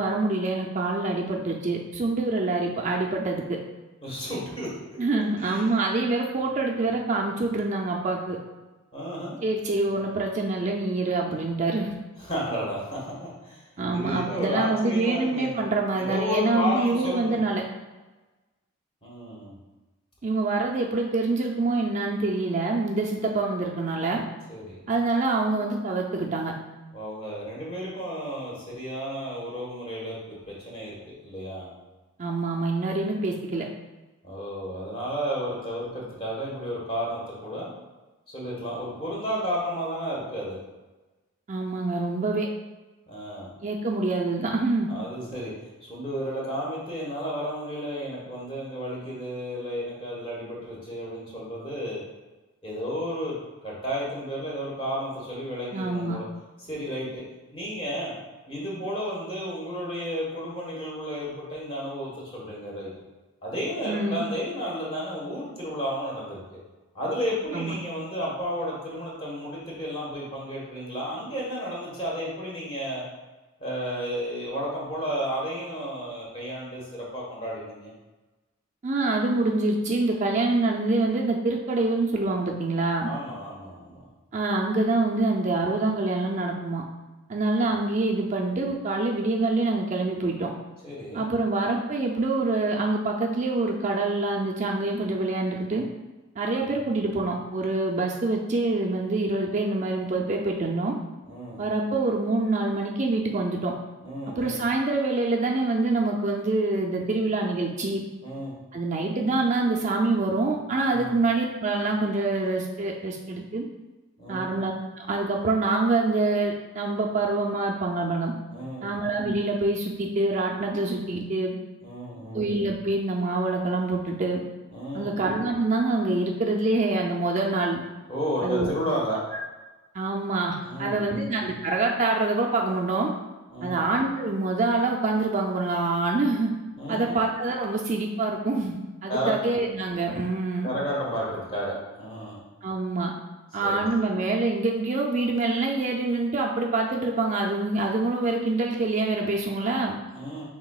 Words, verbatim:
வர முடியல. எனக்கு கால்ல அடிபட்டுருச்சு. சுண்டு விரல்ல அடிப அடிபட்டதுக்கு. ஆமா. அதையும் வேற ஃபோட்டோ எடுத்து வேற காமிச்சு விட்டுருந்தாங்க அப்பாவுக்கு. ஆஹ. சரி, சரி ஒண்ணும் பிரச்சனை இல்ல. நீ இரு அப்டின்ட்டாரு. அடடா! இது ஆமா. ஒரு இதெல்லாம் வந்து ஆச்சரியமா வேணும்னே இருக்கு. பண்ற மாரி ஏதோ தானே. ஒரு ஏன்னா வந்து காரணம் இவங்க சொல்லுங்க. வந்தனால. ம். இவங்க வர்றது எப்படி தெரிஞ்சிருக்குமோ என்னான்னு தெரியல. இந்த சித்தப்பா வந்திருக்கனால. சரி. அதனால அவங்க வந்து தவிர்த்துக்கிட்டாங்க. அவங்க ரெண்டு பேருக்கும் சரியான உறவு முறையில இருக்கு பிரச்சனை இருக்கு இல்லையா? ஆமா, ஆமா. இன்ன வரையுமே பேசிக்கல. ஓ! அதனால ஒரு தவிர்க்கிறதுக்காக இப்படி ஒரு காரணத்த கூட சொல்லியிருக்கலாம். ஒரு பொருந்தா காரணமா தானே இருக்கு அது. ஆமாங்க. ரொம்பவே. ஆ. ஏற்க முடியாதது தான். அது சரி. சுண்டு விரல காமித்து என்னால வர முடியல. எனக்கு வந்து அங்க வலிக்குது. இல்ல எனக்கு அதில அடிபட்டுருச்சு அப்படின்னு சொல்றது, ஏதோ ஒரு கட்டாயத்தின் பேர்ல ஏதோ ஒரு காரணத்த சொல்லி விலக்கியிருக்கணும் ஆமா. போல. சரி ரைட்டு. நீங்க இது போல வந்து உங்களுடைய குடும்ப நிகழ்வுல ஏற்பட்ட இந்த அனுபவத்த சொல்றீங்க ரைட்டு. அதே நேரத்தில ம். அதே நாள்ல தானே ஊர் திருவிழாவும் நடந்திருக்கு. அதில எப்படி ஆமா. நீங்க வந்து அப்பாவோட திருமணத்த முடித்துட்டு எல்லாம் போய் பங்கேற்றீங்களா? அங்க என்ன நடந்துச்சு? அத எப்படி நீங்க அ வழக்கம் போல அதையும் கையாண்டு சிறப்பா கொண்டாடினீங்க? ஆ அது முடிஞ்சிருச்சு. இந்த கல்யாணம் நடந்ததே வந்து இந்த திருக்கடையூர்ன்னு சொல்லுவாங்க பார்த்தீங்களா? ஆமா, ஆமா, ஆமா. ஆ அங்க தான் வந்து அந்த அறுபதாம் கல்யாணம் நடக்குமாம். அதனால அங்கேயே இது பண்ணிட்டு காலைல விடியங்காலையே நாங்க கிளம்பி போயிட்டோம். சரி. அப்புறம் வரப்ப எப்படியோ ஒரு அங்க பக்கத்துலேயே ஒரு கடல்லாம் இருந்துச்சு. அங்கேயும் கொஞ்சம் விளையாண்டுக்கிட்டு, நெறைய பேர் கூட்டிட்டு போனோம். ஒரு பஸ் வச்சே வந்து இருபது பேர் இந்த மாரி முப்பது பேர் போயிட்டு வந்தோம். ம். வரப்போ ஒரு மூணு, நாலு மணிக்கு வீட்டுக்கு வந்துட்டோம். ம், அப்புறம் ம், சாயந்தர வேளையில தானே வந்து நமக்கு வந்து இந்த திருவிழா நிகழ்ச்சி. ம், அது நைட்டு தான் ஆனா அந்த சாமி வரும். ஆனா அதுக்கு ம், முன்னாடி நம்மலாம் கொஞ்சம் ரெஸ்ட் ரெஸ்ட் எடுத்து ம், நார்மலா இருந்தோம். அதுக்கப்புறம் நாங்க அந்த நம்ப பருவமா இருப்பாங்க பாருங்க. ம், நாங்களா வெளியில போய் சுத்திட்டு, ராட்டினத்துல சுத்திக்கிட்டு, ம், ம், கோயில்ல போய் இந்த மாவிளக்கெல்லாம் போட்டுட்டு, அங்க ம். கரகாட்டம் தாங்க அங்க இருக்கிறதுலயே அந்த மொத நாள். ஓ! அது அந்த திருவிழால. ஆமா. அத ம், வந்து ம், நான் அந்த கரகாட்டம் ஆடுறத கூட பார்க்க மாட்டோம். அந்த ம், ஆண்கள் மொத ஆளா உட்காந்துருப்பாங்க பாருங்க ஆன்னு. அத ம். பார்த்தா தான் ரொம்ப சிரிப்பா இருக்கும். கர அதுக்காகவே நாங்க ம். கரகாட்டம் பார்க்கறதுக்காக. ம். ஆமா. சரி, ஆன்னு சரி. மேல எங்கெங்கேயோ வீடு மேலலாம் ஏறி நின்னுட்டு அப்படி பார்த்துட்டு இருப்பாங்க. அதுங்க அதுங்களும் வேற கிண்டல் கேலியா வேற பேசுங்களா? ம்.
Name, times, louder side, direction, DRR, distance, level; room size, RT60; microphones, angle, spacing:
voice 1, 0.0-3.6 5.0-8.4 9.4-11.9 13.8-17.6 20.2-24.2 24.9-26.5 32.2-33.7 41.5-42.5 43.6-44.9 55.7-56.2 63.8-64.2 67.5-67.7 78.8-83.1 84.3-86.8 87.3-90.5 91.1-95.8 96.4-101.0 101.6-103.7 104.3-108.0 108.7-113.6 114.3-118.3 118.8-121.5 122.3-124.4 124.9-127.8 128.4-128.7 129.9-133.1 133.6-136.5 136.9-140.7 142.6-143.1 143.5-149.9, right 2 dB, 35° right, 0 dB, 0.4 m, -26 dB
voice 2, 4.0-5.0 5.4-5.6 8.9-9.4 12.2-13.6 13.9-15.5 16.0-17.4 19.0-19.5 24.5-24.8 26.9-31.7 34.2-37.7 38.3-40.6 43.1-43.5 44.9-45.5 45.8-52.0 52.6-53.3 53.6-56.2 56.6-57.2 57.5-58.1 58.5-62.9 63.4-66.4 66.9-73.0 73.6-77.9 83.0-84.1 87.7-87.8 90.8-91.3 96.6-96.7 101.3-101.6 104.0-104.6 108.2-108.5 110.9-111.1 114.2-114.5 118.5-118.9 121.8-122.4 124.7-125.1 128.1-129.2 130.6-131.2 133.5-133.8 136.8-137.2 139.1-139.3 140.6-142.4 143.6-143.9 150.1-150.4, equal, 25° left, -5 dB, 1.3 m, -32 dB
5.9 x 3.6 x 2.4 m, 1.2 s
head